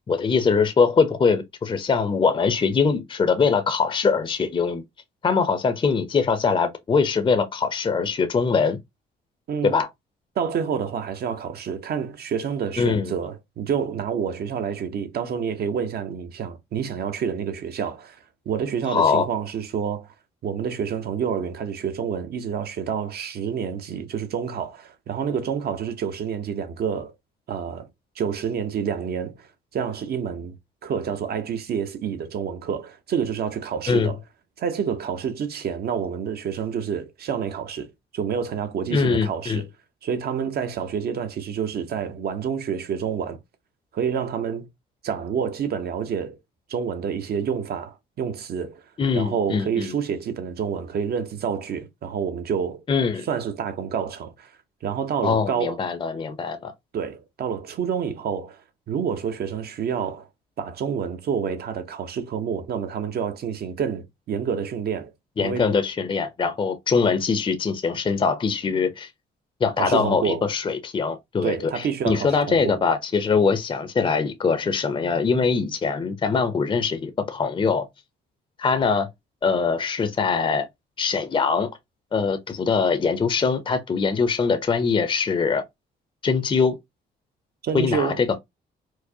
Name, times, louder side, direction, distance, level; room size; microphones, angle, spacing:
voice 1, 0.1-4.8 5.2-8.8 9.6-9.9 12.8-13.1 18.9-19.3 33.9-34.1 38.9-39.6 49.0-49.9 52.9-53.2 55.2-56.7 65.4-69.1 69.6-77.9 78.6-79.1 79.4-80.7 81.0-81.7 82.1-85.6 86.2-86.8 87.7-88.3, left 5 dB, 25° left, 0.6 m, -22 dB
voice 2, 10.4-20.1 20.4-27.1 27.5-27.9 28.2-30.6 30.8-34.2 34.6-39.7 40.0-43.4 43.9-44.7 45.0-46.4 46.7-48.8 49.1-52.8 53.3-54.5 54.8-55.8 56.9-58.6 58.9-60.3 60.6-65.1 65.4-65.7 69.8-70.5 71.4-72.8 87.6-88.2, right 7 dB, 55° right, 0.8 m, -28 dB
4.6 x 2.0 x 2.7 m
cardioid pair, 85°, 19 cm